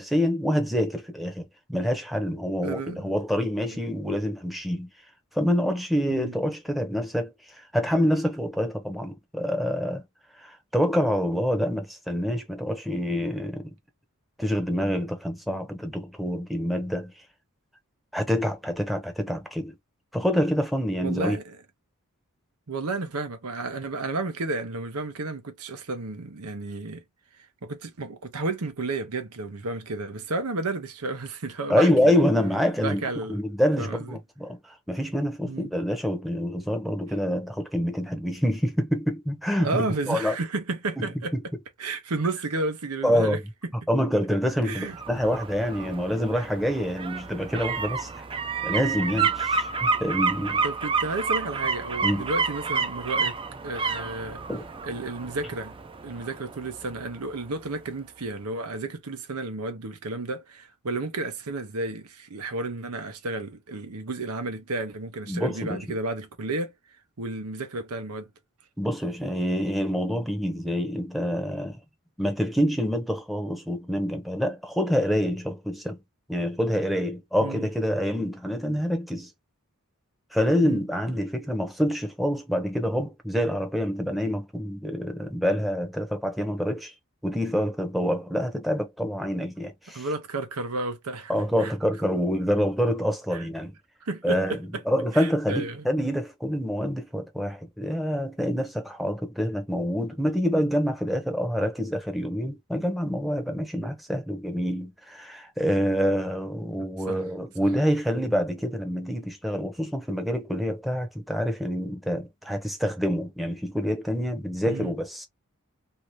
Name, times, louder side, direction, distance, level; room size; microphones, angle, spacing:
voice 1, 0.0-4.9 5.3-7.3 7.7-10.0 10.4-13.7 14.4-17.1 18.1-19.7 20.1-21.4 31.7-33.0 33.3-40.3 41.0-41.4 43.0-43.4 43.9-48.2 48.6-50.6 52.0-52.3 54.5-54.7 65.3-65.9 68.8-71.8 72.2-76.0 76.3-79.3 80.3-86.9 87.2-90.1 91.3-93.8 94.2-94.6 94.9-115.3, equal, ahead, 0.7 m, -26 dB
voice 2, 2.6-3.2 3.7-3.8 6.1-6.4 15.5-15.6 21.0-21.6 22.7-27.0 27.6-32.3 32.8-33.4 33.8-34.2 35.4-35.7 39.6-41.3 41.8-43.4 44.6-45.0 48.4-48.6 50.6-53.4 53.6-54.4 54.8-55.7 56.0-66.7 67.2-68.3 77.4-77.7 80.6-80.8 89.9-91.7 93.3-93.4 94.0-94.8 95.1-95.9 106.8-107.2 114.7-114.9, right 2 dB, 90° right, 0.8 m, -32 dB
sound 1, 44.7-57.5 57.9-58.0, right 5 dB, 25° right, 0.4 m, -30 dB
2.8 x 2.6 x 3.0 m
head